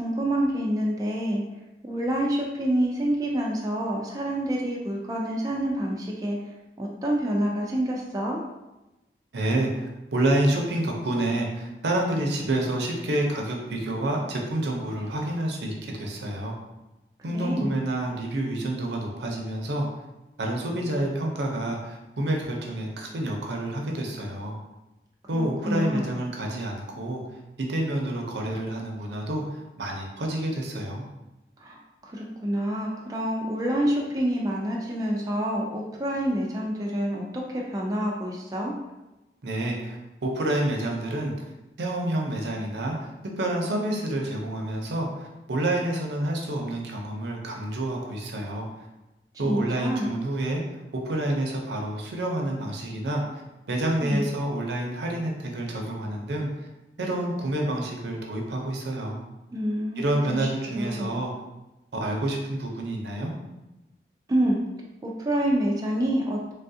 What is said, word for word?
궁금한 게 있는데, 온라인 쇼핑이 생기면서 사람들이 물건을 사는 방식에 어떤 변화가 생겼어? 네, 온라인 쇼핑 덕분에 사람들이 집에서 쉽게 가격 비교와 제품 정보를 확인할 수 있게 됐어요. 충동 그래. 구매나 리뷰 의존도가 높아지면서 다른 소비자의 평가가 구매 결정에 큰 역할을 하게 됐어요. 또 오프라인 그렇구나. 매장을 가지 않고 비대면으로 거래를 하는 문화도 많이 퍼지게 됐어요. 그랬구나. 그럼 온라인 쇼핑이 많아지면서 오프라인 매장들은 어떻게 변화하고 있어? 네, 오프라인 매장들은 체험형 매장이나 특별한 서비스를 제공하면서 온라인에서는 할 수 없는 경험을 강조하고 있어요. 또 온라인 진짜? 주문 후에 오프라인에서 바로 수령하는 방식이나 매장 음, 내에서 온라인 할인 혜택을 적용하는 등 새로운 구매 방식을 도입하고 있어요. 음, 이런 변화들 그러시구나. 중에서 더 알고 싶은 부분이 있나요? 음, 오프라인 매장이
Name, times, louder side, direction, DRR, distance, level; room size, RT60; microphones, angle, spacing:
voice 1, 0.0-1.4 1.8-6.4 6.8-8.4 17.3-17.7 25.3-26.1 31.6-38.7 49.4-50.2 54.0-54.2 59.5-60.5 60.8-61.1 64.3-64.6 65.0-66.5, right 1 dB, 20° right, -2 dB, 0.3 m, -27 dB
voice 2, 9.3-16.6 17.2-19.9 20.4-24.5 25.3-27.2 27.6-31.0 39.4-41.3 41.8-43.1 43.4-48.9 49.4-53.4 53.7-56.5 57.0-59.2 60.0-61.3 61.9-63.3, right 1 dB, 80° right, 0 dB, 0.6 m, -28 dB
3.3 x 2.3 x 2.6 m, 0.99 s
head